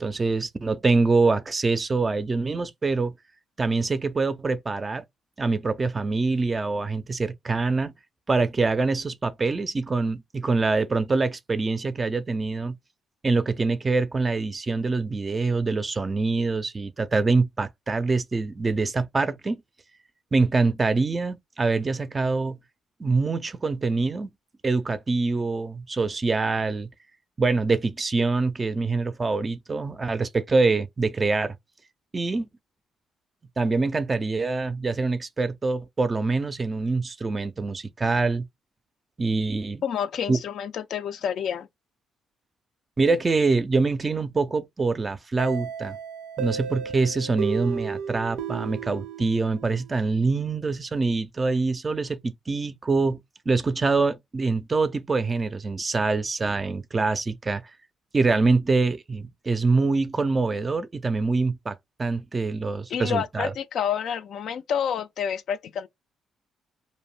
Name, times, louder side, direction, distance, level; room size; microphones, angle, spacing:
voice 1, 0.0-3.1 3.6-5.0 5.4-7.9 8.3-12.8 13.2-19.6 20.3-22.6 23.0-24.3 24.6-26.9 27.4-31.6 32.1-32.5 33.6-38.5 39.2-39.8 40.3-40.4 43.0-46.0 46.4-53.2 53.5-57.6 58.1-63.5, right 3 dB, 30° right, 0.4 m, -25 dB
voice 2, 39.8-41.7 62.9-65.9, left 8 dB, 70° left, 0.3 m, -29 dB
sound 1, 45.4-50.1, right 6 dB, 90° right, 0.4 m, -33 dB
2.6 x 2.0 x 3.1 m
cardioid pair, 90°, 0 cm